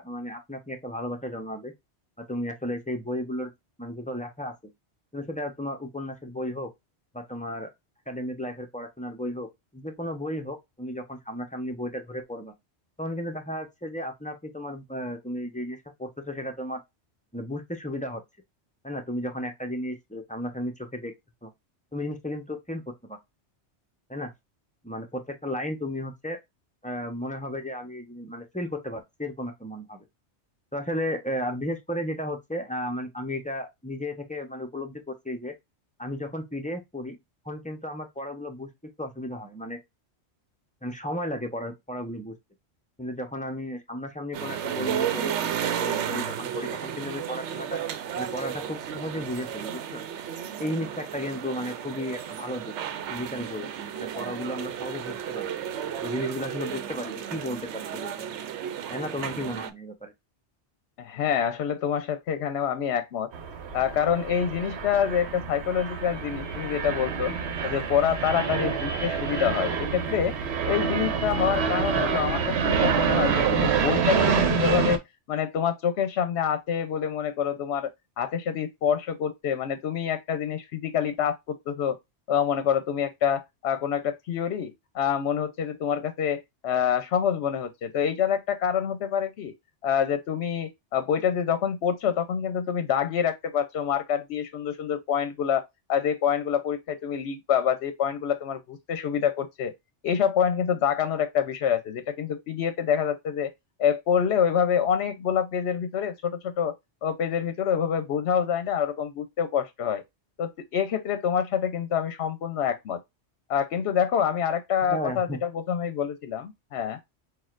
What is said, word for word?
মানে আপনাকে একটা ভালোবাসা জন্মাবে, বা তুমি আসলে সেই বইগুলোর মানে যেগুলো লেখা আছে, তুমি সেটা তোমার উপন্যাসের বই হোক বা তোমার একাডেমিক লাইফের পড়াশোনার বই হোক, যে কোনো বই হোক, তুমি যখন সামনাসামনি বইটা ধরে পড়বা, তখন কিন্তু দেখা যাচ্ছে যে আপনা আপনি তোমার আহ, তুমি যে জিনিসটা পড়তেছো সেটা তোমার মানে বুঝতে সুবিধা হচ্ছে, তাই না? তুমি যখন একটা জিনিস সামনাসামনি চোখে দেখতেছো, তুমি জিনিসটা কিন্তু ফিল করতে পারছো, তাই না? মানে প্রত্যেকটা লাইন তুমি হচ্ছে আহ, মনে হবে যে আমি এই জিনিস- মানে ফিল করতে পারছি, এরকম একটা মনে হবে। তো আসলে আহ, আর বিশেষ করে যেটা হচ্ছে আহ, মানে আমি এটা নিজে থেকে মানে উপলব্ধি করছি যে আমি যখন পিডিএফ পড়ি, তখন কিন্তু আমার পড়াগুলো বুঝতে একটু অসুবিধা হয়, মানে মানে সময় লাগে পড়া পড়াগুলো বুঝতে। কিন্তু যখন আমি সামনাসামনি কোনো একটা বই নিয়ে বসি বা কোনো একটা বই যখন পড়ি, তখন কিন্তু আমি পড়াশোনাটা মানে পড়াটা খুব সহজে বুঝে ফেলি, বুঝছো? এই জিনিসটা একটা কিন্তু মানে খুবই একটা ভালো দিক ডিজিটাল বইয়ের, যে পড়াগুলো আমরা সহজে বুঝতে পারি, এই জিনিসগুলো আসলে বুঝতে পারছি কি বলতে চাচ্ছি বইটা, তাই না? তোমার কি মনে হয় এই ব্যাপারে? হ্যাঁ, আসলে তোমার সাথে এখানেও আমি একমত। আহ, কারণ এই জিনিসটা যে একটা সাইকোলজিক্যাল জিনিস, তুমি যেটা বলছো যে পড়া তাড়াতাড়ি বুঝতে সুবিধা হয়, এক্ষেত্রে এই জিনিসটা হওয়ার কারণ হলো আমার কাছে যেটা মনে হয় যে বইটা তুমি যেভাবে মানে তোমার চোখের সামনে আছে বলে মনে করো, তোমার হাতের সাথে স্পর্শ করছে, মানে তুমি একটা জিনিস ফিজিক্যালি টাচ করতেছো। আহ, মনে করো তুমি একটা আহ, কোনো একটা থিওরি মনে হচ্ছে যে তোমার কাছে আহ সহজ মনে হচ্ছে, তো এইটার একটা কারণ হতে পারে কি, আহ, যে তুমি আহ, বইটা যে যখন পড়ছো তখন কিন্তু তুমি দাগিয়ে রাখতে পারছো মার্কার দিয়ে সুন্দর সুন্দর পয়েন্ট গুলা, আহ, যে পয়েন্ট গুলা পরীক্ষায় তুমি লিখবা বা যে পয়েন্ট গুলা তোমার বুঝতে সুবিধা করছে, এইসব পয়েন্ট কিন্তু দাগানোর একটা বিষয় আছে, যেটা কিন্তু পিডিএফ এ দেখা যাচ্ছে যে আহ, পড়লে ওইভাবে অনেকগুলা পেজের ভিতরে ছোট ছোট পেজের ভিতরে ওইভাবে বোঝাও যায় না, ওরকম বুঝতেও কষ্ট হয়। তো এক্ষেত্রে তোমার সাথে কিন্তু আমি সম্পূর্ণ একমত। আহ, কিন্তু দেখো আমি আরেকটা হ্যাঁ, কথা হ্যাঁ, যেটা প্রথমেই বলেছিলাম। হ্যাঁ,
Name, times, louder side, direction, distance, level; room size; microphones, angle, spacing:
voice 1, 0.0-1.7 2.2-3.5 3.8-4.5 5.1-6.7 7.1-7.7 8.1-12.5 13.0-16.8 17.3-18.2 18.8-21.1 21.4-21.5 21.9-23.2 24.1-24.3 24.8-26.4 26.8-30.1 30.7-35.5 36.0-37.2 37.4-39.8 40.8-42.4 43.0-47.8 48.1-50.0 50.6-52.7 53.1-53.7 53.9-55.5 56.0-58.1 58.9-60.1 114.9-115.4, left 1 dB, 10° left, 0.7 m, -34 dB
sound 1, 44.3-59.7, right 9 dB, 90° right, 0.9 m, -33 dB
voice 2, 61.0-63.3 63.7-67.3 67.6-70.4 70.6-75.0 75.3-77.9 78.2-82.0 82.3-89.5 89.8-95.6 95.9-99.7 100.0-103.5 103.8-106.7 107.0-110.0 110.4-113.0 113.5-117.0, left 8 dB, 75° left, 0.9 m, -26 dB
Distant-Traffic-Woodland-Birds-and-Jet-Airliner, 63.3-75.0, right 7 dB, 70° right, 1.0 m, -27 dB
6.2 x 2.4 x 2.4 m
omnidirectional pair, 1.2 m